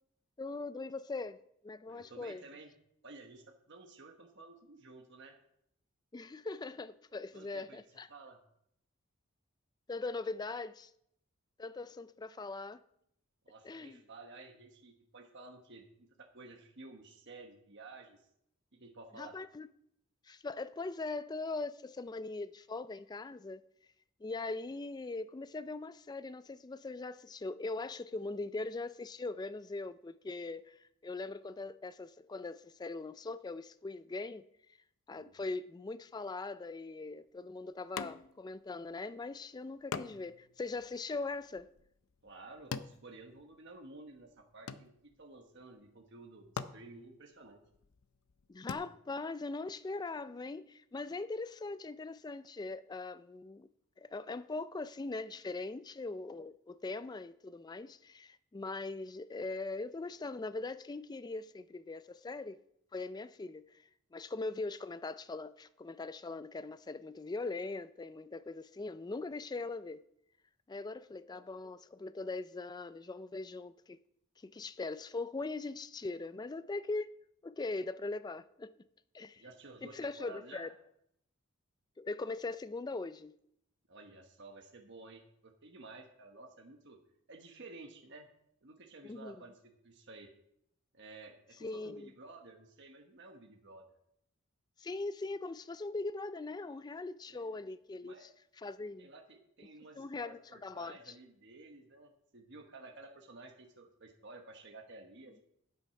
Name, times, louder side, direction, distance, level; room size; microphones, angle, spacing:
voice 1, 0.4-1.4 1.6-2.4 6.1-8.1 9.9-10.9 11.6-12.8 13.6-14.0 19.1-19.7 20.2-23.6 24.2-34.4 35.1-41.7 48.5-53.7 54.0-62.6 62.9-70.0 70.7-74.0 74.4-77.1 77.4-78.7 79.1-79.5 79.8-80.7 82.0-83.4 89.0-89.4 91.6-92.1 94.8-98.3 98.6-99.1 100.0-101.1, left 3 dB, 20° left, 0.3 m, -41 dB
voice 2, 1.9-2.7 3.0-5.4 7.3-7.8 8.1-8.4 13.4-18.3 18.7-19.4 35.1-35.4 42.2-47.6 79.4-80.7 83.9-87.0 87.3-88.3 88.6-90.3 90.9-93.9 97.3-97.6 98.0-98.3 99.0-105.4, right 3 dB, 55° right, 1.1 m, -53 dB
sound 1, 38.0-38.6 38.9-39.0 39.9-43.8 44.2-45.4 46.1-46.2 46.5-48.7, left 5 dB, 75° left, 0.5 m, -44 dB
9.2 x 8.1 x 5.7 m
head